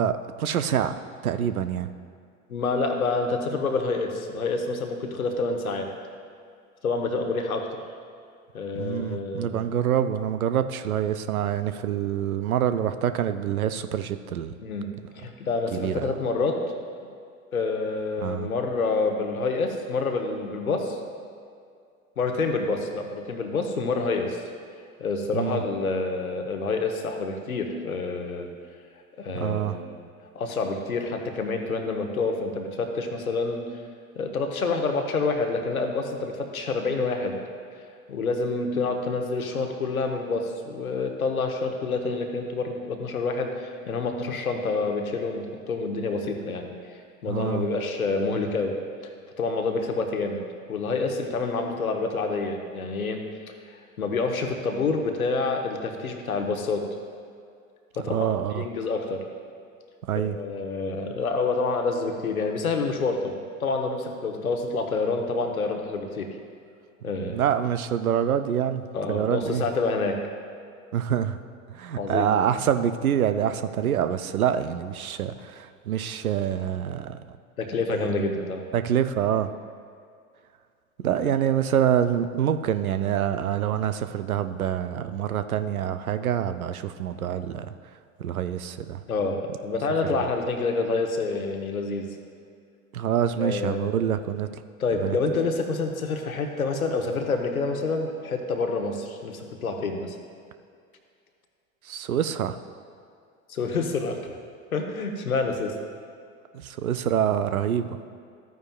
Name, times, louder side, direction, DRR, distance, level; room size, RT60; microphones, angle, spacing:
voice 1, 0.0-1.9 8.8-14.5 15.7-16.1 18.2-18.5 25.3-25.6 29.3-29.8 47.3-47.7 58.1-58.7 60.0-60.4 67.3-69.6 70.9-71.4 71.7-77.2 77.9-78.2 78.7-79.5 81.0-87.7 88.2-89.0 92.9-94.5 95.0-95.2 101.8-102.6 106.5-108.0, right 9 dB, 90° right, 11 dB, 0.5 m, -26 dB
voice 2, 2.5-5.9 6.8-7.8 8.5-9.6 14.6-14.9 15.2-16.8 17.5-21.0 22.2-24.4 25.0-28.5 29.2-30.0 30.3-33.6 34.2-37.4 38.1-48.7 49.4-50.4 50.7-53.5 54.0-56.8 58.0-59.2 60.2-66.3 67.0-67.4 68.9-70.2 72.0-72.3 77.6-78.7 89.1-92.1 93.4-93.9 94.8-100.2 103.5-104.2 104.7-105.8, left 3 dB, 85° left, 4 dB, 1.1 m, -28 dB
13.5 x 9.3 x 2.3 m, 2.3 s
hypercardioid pair, 85°, 42 cm